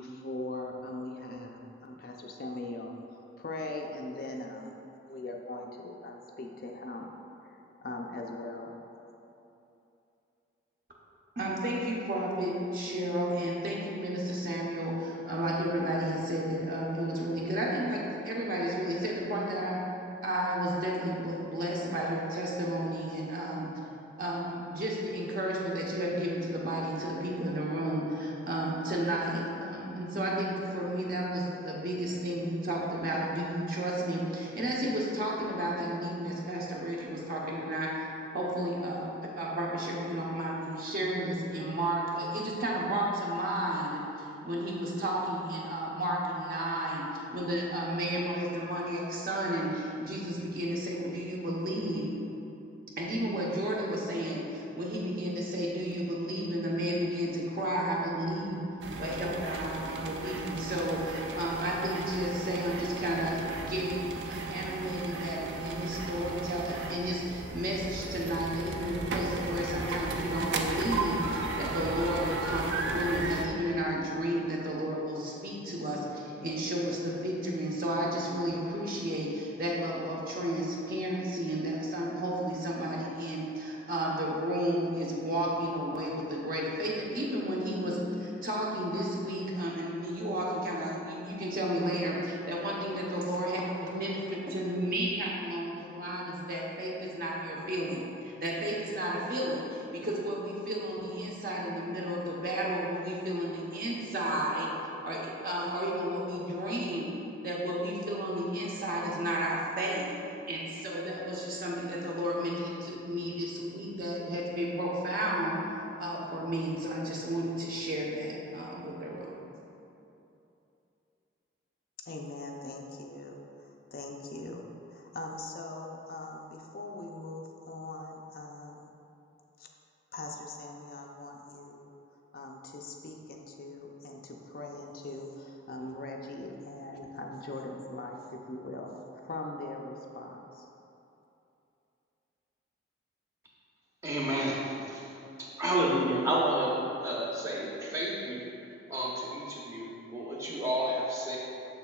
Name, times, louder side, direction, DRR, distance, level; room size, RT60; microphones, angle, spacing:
voice 1, 0.0-4.7 5.1-7.1 7.4-7.5 7.8-8.7 122.1-123.4 123.9-128.9 129.6-129.7 130.1-131.9 132.3-138.9 139.2-140.7, left 2 dB, 50° left, 2 dB, 0.4 m, -41 dB
voice 2, 11.4-19.8 20.2-23.7 24.2-52.1 53.0-58.6 59.0-107.1 107.4-110.1 110.5-115.6 116.0-119.3, right 1 dB, 50° right, -4 dB, 0.9 m, -32 dB
samsung laser printer funny clog, 58.8-73.5, right 3 dB, 70° right, 0.4 m, -35 dB
voice 3, 144.0-148.4 148.9-151.4, right 1 dB, 15° right, -5 dB, 0.8 m, -31 dB
6.9 x 6.5 x 2.3 m, 2.8 s
head